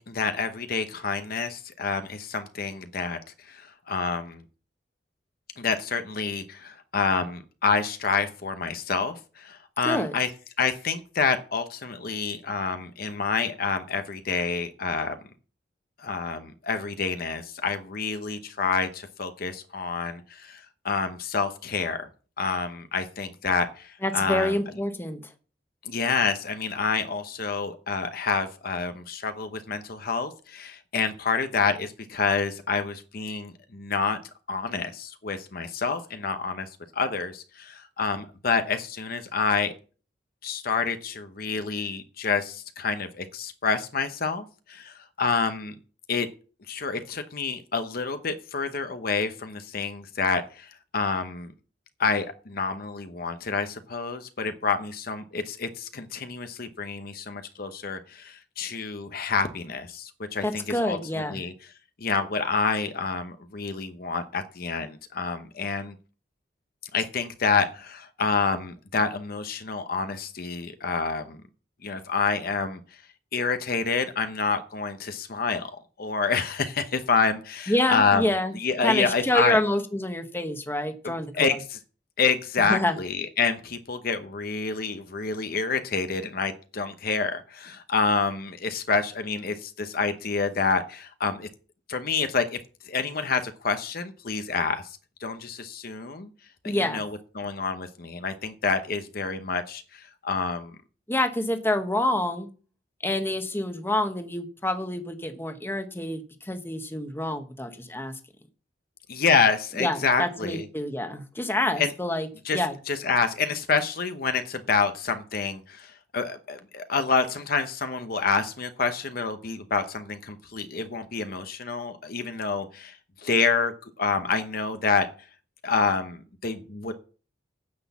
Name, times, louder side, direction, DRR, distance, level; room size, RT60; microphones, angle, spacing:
voice 1, 0.0-3.2 3.5-4.4 5.6-10.3 10.6-15.2 16.0-22.1 22.4-24.6 25.8-34.2 34.5-36.7 36.9-39.7 40.4-45.7 46.1-46.3 46.7-51.5 52.0-61.5 62.0-65.9 66.9-71.4 71.8-72.8 73.3-78.2 78.5-79.6 81.0-81.8 82.2-91.5 91.9-92.6 92.9-94.8 95.2-96.3 96.6-100.7 109.1-110.7 111.7-111.9 112.4-112.6 112.9-123.0 123.2-125.1 125.6-126.9, left 5 dB, 55° left, 8 dB, 0.9 m, -28 dB
voice 2, 9.8-10.2 24.0-25.2 60.4-61.4 77.7-78.5 78.8-81.6 82.6-83.0 96.6-97.0 101.1-102.5 103.0-108.1 109.8-112.3 112.5-112.7, left 1 dB, 15° left, 7 dB, 1.2 m, -27 dB
9.7 x 6.3 x 7.1 m, 0.37 s
head